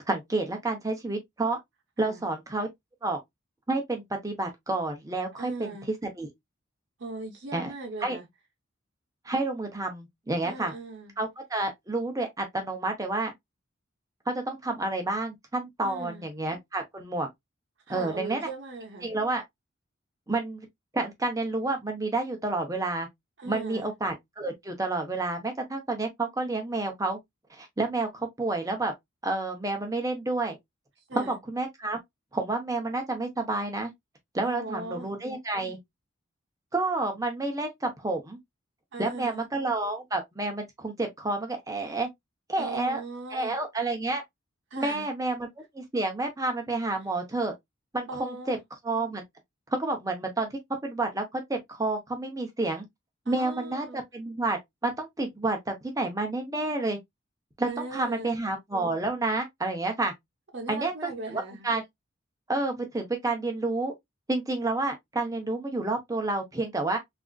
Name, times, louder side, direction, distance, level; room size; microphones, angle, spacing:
voice 1, 0.1-1.6 2.0-2.7 3.0-3.2 3.7-6.3 7.5-7.7 8.0-8.2 9.3-10.7 11.2-13.3 14.3-17.3 17.9-18.5 19.0-19.4 20.3-20.7 20.9-23.1 23.5-27.2 27.5-28.9 29.2-30.6 31.2-32.0 32.3-33.9 34.3-35.8 36.7-38.4 39.0-42.1 42.5-43.0 43.3-44.2 44.8-47.5 47.9-48.6 48.8-49.2 49.7-50.5 50.8-52.8 53.3-53.9 54.1-57.0 57.6-60.1 60.7-61.8 62.5-63.9 64.3-67.0, right 2 dB, 15° right, 0.6 m, -29 dB
voice 2, 5.3-5.9 7.0-8.2 10.4-11.1 15.8-16.3 17.9-19.1 23.4-23.9 31.1-31.4 34.4-35.1 38.9-39.4 42.6-43.5 44.7-45.1 48.1-48.6 53.3-54.1 57.7-58.4 60.5-61.7, right 3 dB, 65° right, 0.7 m, -39 dB
3.4 x 2.5 x 2.2 m
head